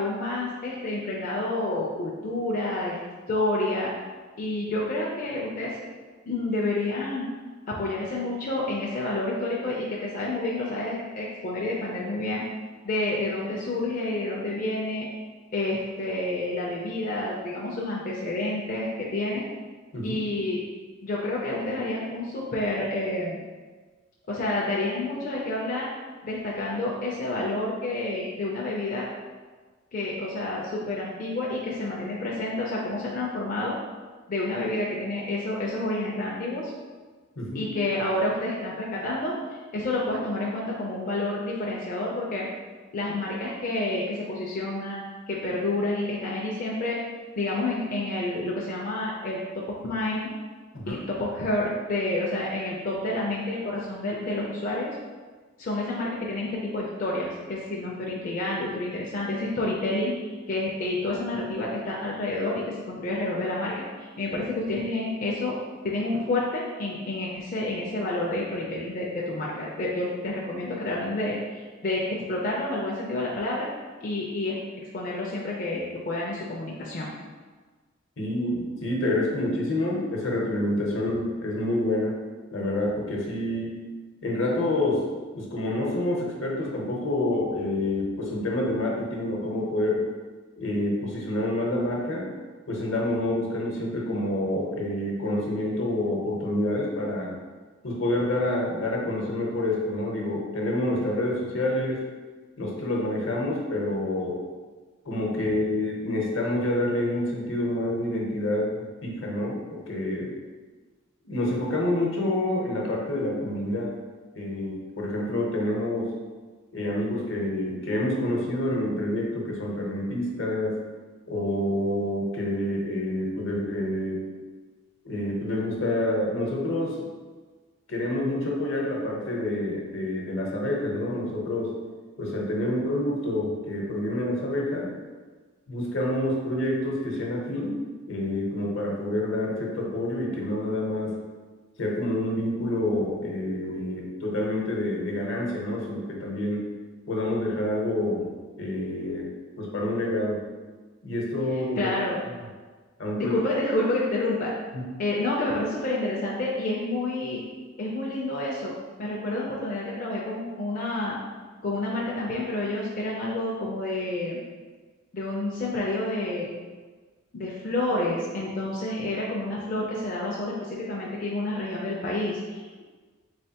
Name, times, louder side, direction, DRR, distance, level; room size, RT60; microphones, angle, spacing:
voice 1, 0.0-3.0 3.3-3.9 4.4-5.7 6.3-7.3 7.7-12.4 12.8-15.1 15.5-19.4 20.0-20.6 21.0-23.4 24.3-25.9 26.2-29.1 29.9-33.7 34.3-36.7 37.5-39.3 39.7-42.5 42.9-47.0 47.4-50.3 50.9-54.9 55.6-65.6 65.8-73.7 74.0-74.6 74.9-77.1 151.8-152.2 153.2-154.5 155.0-157.4 157.8-158.7 159.0-161.2 161.6-164.4 165.1-166.5 167.3-172.8, left 2 dB, 45° left, -4 dB, 0.5 m, -29 dB
voice 2, 78.2-82.2 82.5-83.8 84.2-85.0 85.3-90.0 90.6-92.3 92.7-97.4 97.8-102.0 102.6-104.4 105.0-110.3 111.2-113.9 114.3-116.1 116.7-120.7 121.3-124.2 125.0-127.0 127.9-131.7 132.2-134.9 135.7-137.8 138.1-141.1 141.8-146.7 147.1-148.3 148.6-149.3 149.6-150.4 151.0-151.9 153.0-153.3 154.7-154.8, left 1 dB, 70° left, -2 dB, 0.9 m, -27 dB
3.9 x 3.2 x 2.8 m, 1.4 s
head